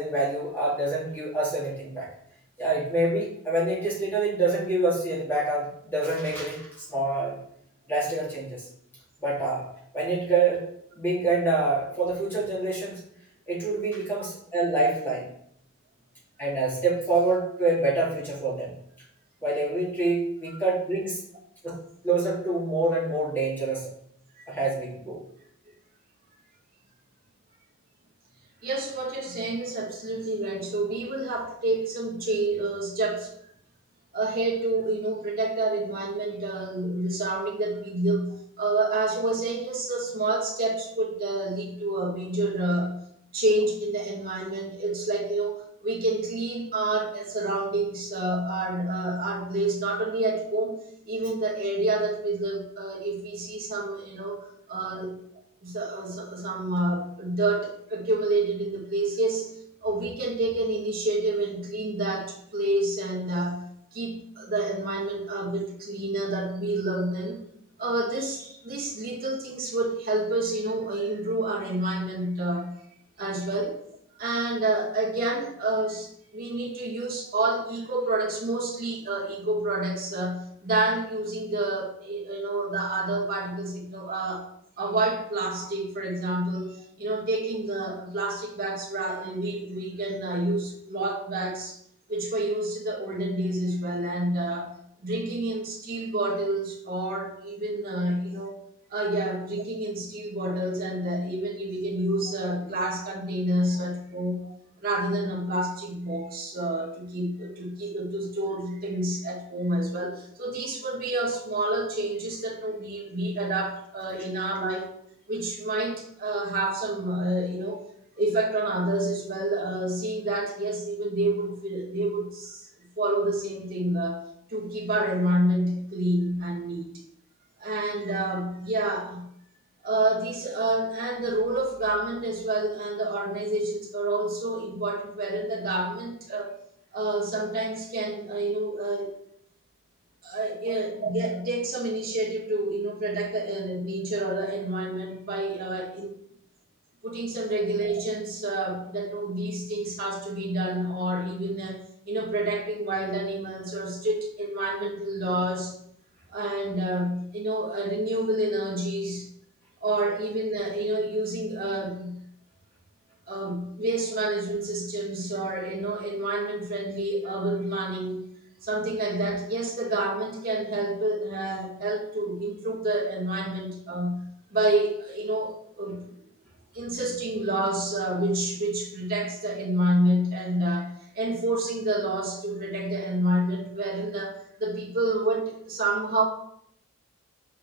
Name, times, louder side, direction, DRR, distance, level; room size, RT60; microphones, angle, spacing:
voice 1, 0.0-2.1 2.6-7.4 7.9-8.6 9.2-9.7 9.9-10.6 11.0-13.0 13.5-15.2 16.4-18.7 19.4-21.2 21.6-21.8 22.0-23.9 24.5-25.2, right 2 dB, 10° left, -6 dB, 2.3 m, -26 dB
voice 2, 28.6-33.3 34.1-43.0 43.3-55.1 55.6-63.7 63.9-67.4 67.8-72.8 73.2-73.8 74.2-84.5 84.8-91.8 92.1-94.7 95.0-98.6 98.9-104.4 104.8-114.9 115.3-117.8 118.1-122.7 123.0-124.2 124.5-126.9 127.6-129.3 129.8-136.6 136.9-139.2 140.2-146.2 147.0-151.8 152.1-155.8 156.3-159.3 159.8-162.2 163.3-168.2 168.6-174.2 174.5-176.1 176.7-186.2, right 2 dB, 40° right, -4 dB, 1.5 m, -28 dB
6.6 x 5.7 x 3.6 m, 0.69 s
head